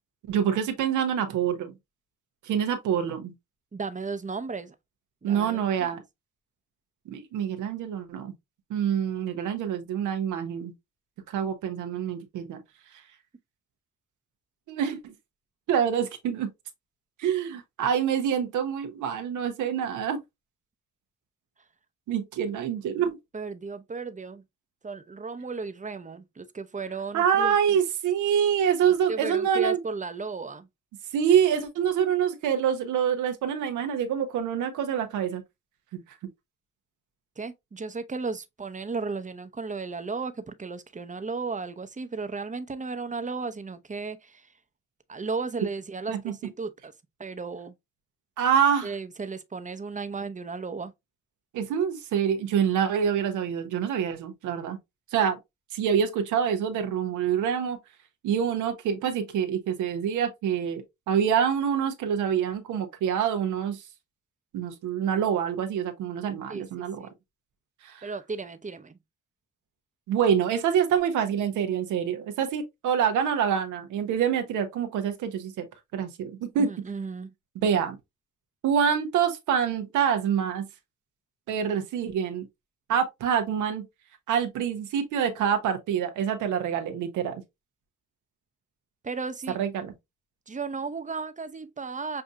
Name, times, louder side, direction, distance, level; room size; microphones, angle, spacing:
voice 1, 0.3-1.7 2.4-3.3 5.2-6.0 7.1-8.3 8.7-10.7 11.3-12.6 14.7-15.1 15.7-16.5 17.2-20.2 22.1-23.2 27.1-29.8 31.1-35.4 35.9-36.0 46.1-46.3 48.4-48.9 51.5-54.8 55.1-55.4 55.7-57.8 58.2-63.8 64.5-67.0 67.8-68.0 70.1-75.6 75.9-76.7 77.6-78.0 78.6-80.7 81.5-82.5 82.9-83.9 84.3-87.4 89.5-89.9, right 8 dB, 85° right, 0.8 m, -26 dB
voice 2, 3.7-4.8 5.2-5.9 23.3-24.4 24.8-27.8 29.1-30.7 37.4-44.5 45.1-46.9 47.2-47.8 48.8-50.9 66.5-67.2 68.0-69.0 76.6-77.3 89.0-89.6 90.5-92.2, right 4 dB, 25° right, 0.7 m, -35 dB
6.6 x 2.6 x 2.3 m
supercardioid pair, 50°, 30 cm